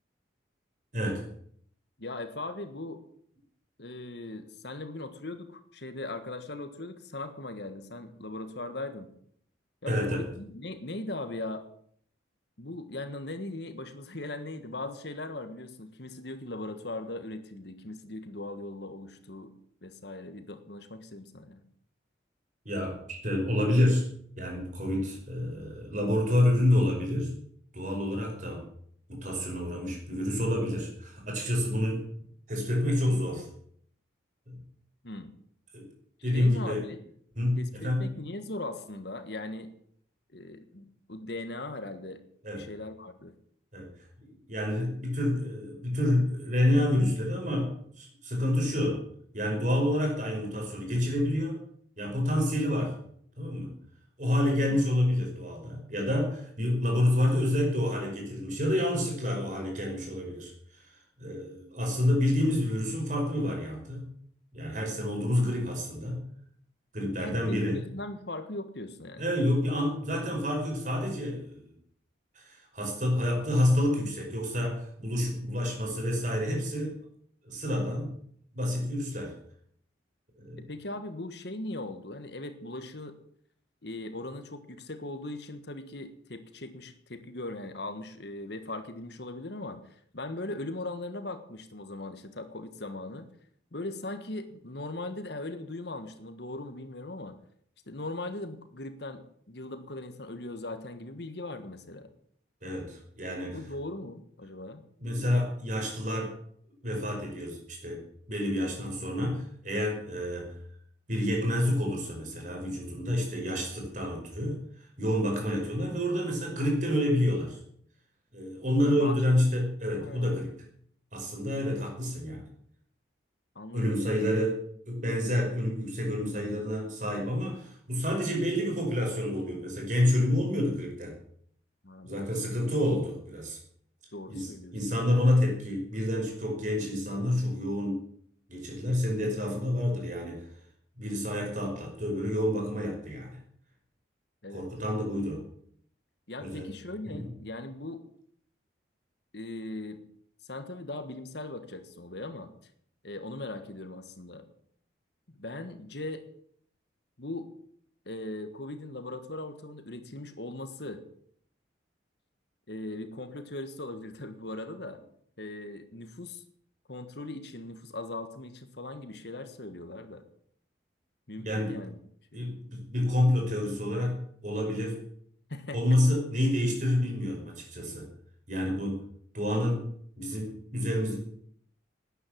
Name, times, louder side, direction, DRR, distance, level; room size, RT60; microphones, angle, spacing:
voice 1, 0.9-1.3 9.9-10.2 22.7-24.1 24.4-27.3 27.7-28.6 29.1-32.0 32.5-33.5 34.5-34.6 35.7-35.8 36.2-36.8 37.4-38.1 42.4-42.6 43.7-43.9 44.5-49.0 49.3-51.6 52.0-52.9 53.4-53.7 54.2-64.1 64.5-66.2 66.9-67.8 69.2-71.7 72.3-77.0 77.4-78.1 78.5-79.3 80.4-80.6 102.6-103.6 105.0-106.3 106.8-108.0 108.3-110.5 111.1-114.6 115.0-117.6 118.3-120.5 121.1-122.4 123.7-124.6 124.9-131.1 132.0-133.6 134.3-138.0 138.5-140.5 141.0-143.4 144.5-145.4 146.4-146.7 147.1-147.3 171.4-171.8 172.3-175.0 175.7-178.1 178.5-179.0 179.3-179.8 180.2-181.2, left 1 dB, 40° right, 1 dB, 5.5 m, -28 dB
voice 2, 2.0-3.0 3.8-9.1 9.8-11.6 12.6-19.5 19.8-21.6 35.0-35.3 36.2-37.0 37.6-39.7 40.3-42.2 42.5-43.3 54.7-54.9 65.2-65.6 67.2-69.2 80.7-83.2 83.8-89.8 90.1-93.3 93.7-97.3 97.9-99.2 99.5-102.1 103.5-104.8 118.9-119.1 119.9-120.4 123.5-124.0 131.8-132.5 134.1-134.7 144.4-144.7 146.3-148.0 149.3-150.0 150.5-152.5 153.0-154.5 155.3-156.2 157.2-157.5 158.0-161.0 162.7-165.0 165.4-166.4 166.9-170.2 171.3-172.0 172.3-172.4 175.5-175.8, left 2 dB, 60° left, 9 dB, 1.5 m, -39 dB
12.5 x 9.8 x 8.6 m, 0.63 s
head